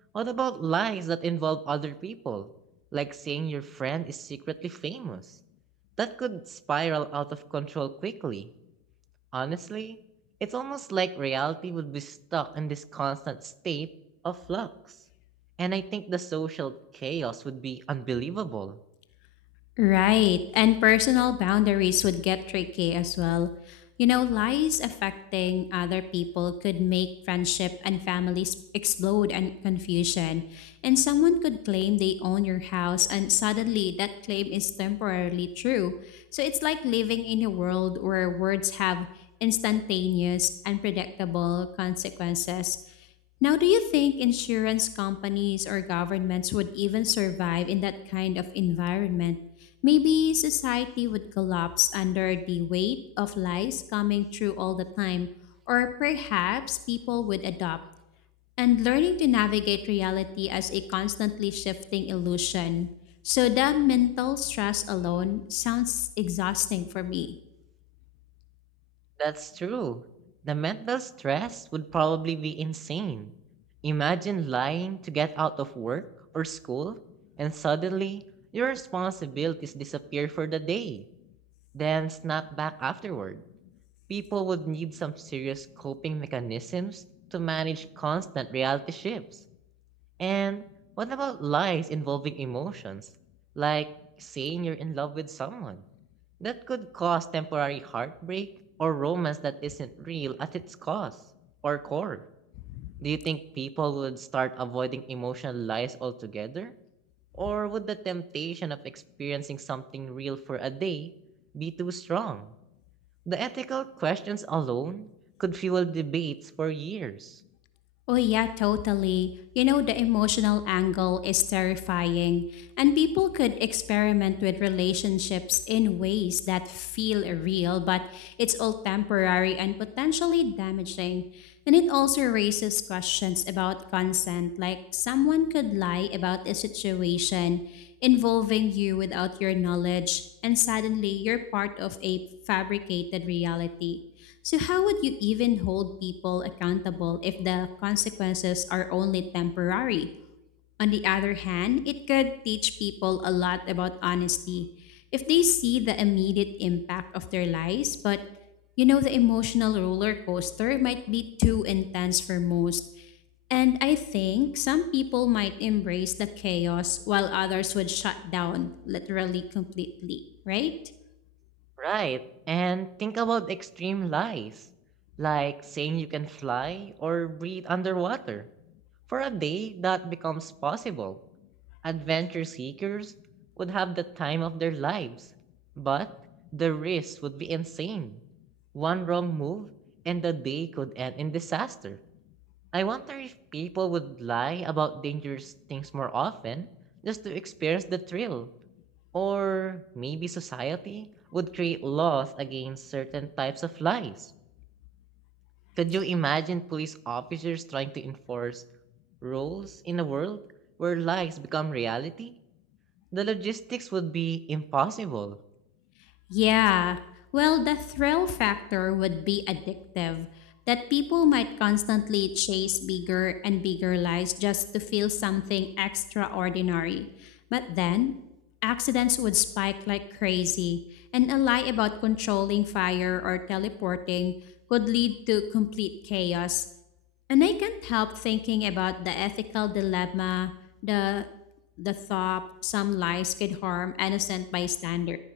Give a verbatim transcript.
What about lies that involve other people, like saying your friend is secretly famous? That could spiral out of control quickly. Honestly, it's almost like reality would be stuck in this constant state of flux. And I think the social chaos would be unbelievable. Right. And personal boundaries would get tricky as well. You know, lies affecting other people could make friendship and families explode and confusion. And someone could claim they own your house, and suddenly that claim is temporarily true. So it's like living in a world where words have instantaneous, unpredictable consequences. Now, do you think insurance companies or governments would even survive in that kind of environment? Maybe society would collapse under the weight of lies coming true all the time, or perhaps people would adopt and learning to navigate reality as a constantly shifting illusion. So, the mental stress alone sounds exhausting for me. That's true. The mental stress would probably be insane. Imagine lying to get out of work or school, and suddenly your responsibilities disappear for the day, then snap back afterward. People would need some serious coping mechanisms to manage constant reality shifts. And what about lies involving emotions, like saying you're in love with someone? That could cause temporary heartbreak or romance that isn't real at its cause or core. Do you think people would start avoiding emotional lies altogether? Or would the temptation of experiencing something real for a day be too strong? The ethical questions alone could fuel debates for years. Oh, yeah, totally. You know, the emotional angle is terrifying, and people could experiment with relationships in ways that feel real, but it's all temporary and potentially damaging. And it also raises questions about consent, like someone could lie about a situation involving you without your knowledge, and suddenly you're part of a fabricated reality. So, how would you even hold people accountable if the consequences are only temporary? On the other hand, it could teach people a lot about honesty. If they see the immediate impact of their lies, but you know, the emotional roller coaster might be too intense for most. And I think some people might embrace the chaos while others would shut down, literally completely, right? Right. And think about extreme lies, like saying you can fly or breathe underwater. For a day, that becomes possible. Adventure seekers would have the time of their lives, but the risk would be insane. One wrong move, and the day could end in disaster. I wonder if people would lie about dangerous things more often just to experience the thrill. Or maybe society would create laws against certain types of lies. Could you imagine police officers trying to enforce rules in a world where lies become reality? The logistics would be impossible. Yeah, well, the thrill factor would be addictive. That people might constantly chase bigger and bigger lies just to feel something extraordinary. But then, accidents would spike like crazy, and a lie about controlling fire or teleporting could lead to complete chaos. And I can't help thinking about the ethical dilemma, the the thought some lies could harm innocent bystander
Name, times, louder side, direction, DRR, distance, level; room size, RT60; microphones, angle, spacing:
voice 1, 0.1-2.5 2.9-5.4 6.0-8.5 9.3-10.0 10.4-13.9 14.2-14.7 15.6-18.8 69.2-70.0 70.4-73.3 73.8-76.1 76.3-77.0 77.4-78.2 78.5-81.1 81.7-83.4 84.1-87.0 87.3-89.4 90.2-90.6 91.0-93.1 93.6-93.9 94.2-95.8 96.4-98.5 98.8-101.2 101.6-102.2 103.0-106.7 107.4-111.1 111.5-112.5 113.3-115.1 115.4-117.4 171.8-174.6 175.2-178.5 179.1-181.2 181.8-183.1 183.6-185.3 185.8-186.1 186.5-188.2 188.7-189.7 190.0-192.0 192.7-196.7 197.0-198.5 199.1-201.1 201.3-204.3 205.8-208.6 209.2-210.4 210.8-212.3 213.1-215.4, right 7 dB, 25° right, 17 dB, 0.7 m, -31 dB
voice 2, 19.8-28.5 28.8-39.1 39.4-43.1 43.4-55.3 55.7-57.8 58.6-62.9 63.2-67.3 102.8-102.9 118.1-119.3 119.6-142.2 142.5-150.1 150.8-158.2 158.8-163.1 163.5-170.2 170.5-170.7 216.3-217.0 217.3-220.3 220.7-228.1 228.6-234.3 234.7-236.6 237.3-240.5 240.8-241.3 241.8-245.2, left 13 dB, 50° left, 14 dB, 0.7 m, -26 dB
14.5 x 9.4 x 5.4 m, 0.89 s
hypercardioid pair, 90°, 0 cm